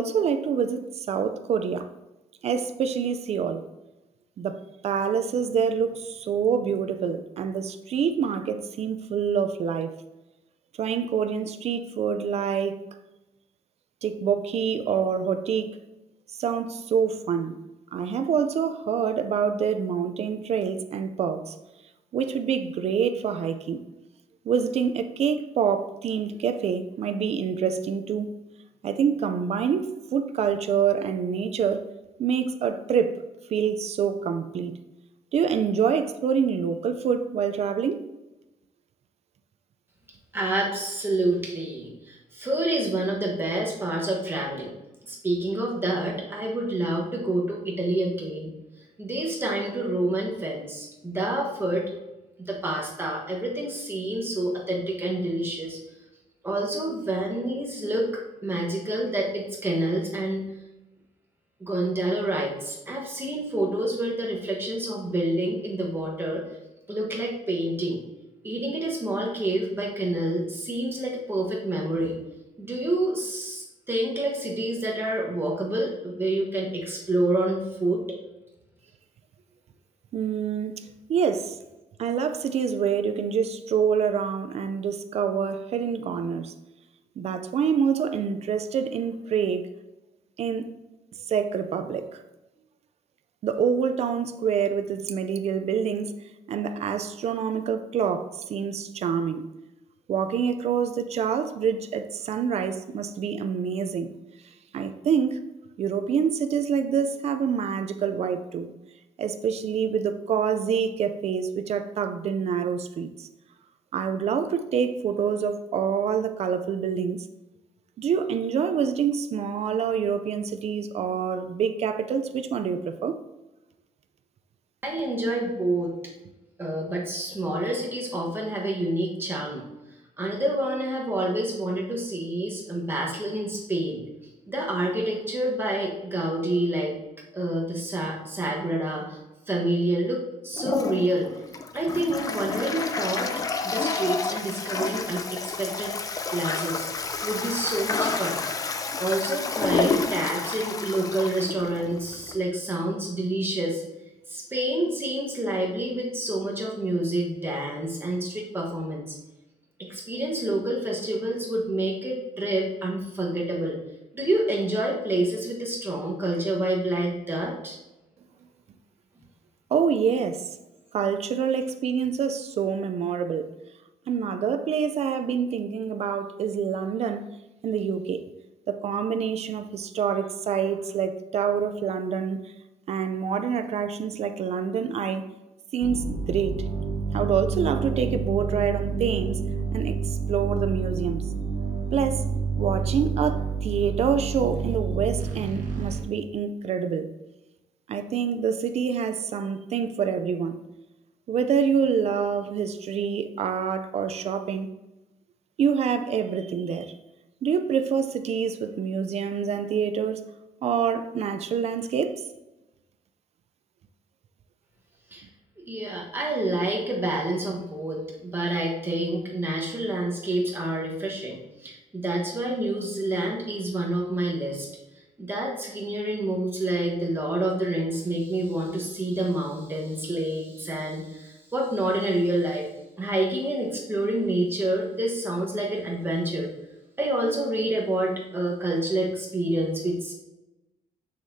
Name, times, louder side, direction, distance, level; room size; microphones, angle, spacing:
voice 1, 0.0-1.9 2.4-3.6 4.4-10.0 10.8-12.8 14.0-15.7 16.4-17.6 17.9-21.5 22.1-23.8 24.4-28.3 28.8-31.9 32.2-33.2 33.5-34.7 35.3-38.0 80.1-80.8 81.1-81.6 82.0-86.5 87.2-89.6 90.4-90.7 91.3-92.1 93.4-96.1 96.5-99.5 100.1-104.1 104.7-105.4 105.8-108.7 109.2-113.3 113.9-117.2 118.0-123.2 169.7-170.5 170.9-173.5 174.1-177.2 177.6-178.2 178.7-182.4 182.9-185.2 185.7-186.6 187.1-189.4 189.7-191.2 191.9-192.2 192.6-197.1 197.9-200.6 201.3-204.7 205.6-206.9 207.4-210.2 210.6-212.2, right 7 dB, 50° right, 0.5 m, -26 dB
voice 2, 40.3-44.7 45.1-48.5 49.0-51.9 52.5-55.8 56.4-60.5 61.6-66.4 66.9-68.0 68.4-72.1 72.6-78.2 124.8-126.0 126.6-129.6 130.2-134.0 134.5-137.0 137.3-139.2 139.5-141.3 141.7-145.9 146.3-148.4 149.0-153.8 154.3-159.2 159.8-163.8 164.1-167.8 215.1-215.2 215.7-224.7 225.2-232.7 233.0-236.5 237.0-240.1, right 1 dB, 15° right, 1.3 m, -28 dB
Toilet flush, 140.6-152.4, left 4 dB, 25° left, 0.4 m, -30 dB
sound 1, 185.8-196.0, right 5 dB, 85° right, 1.1 m, -29 dB
6.5 x 6.5 x 2.7 m
wide cardioid pair, 165°, 14 cm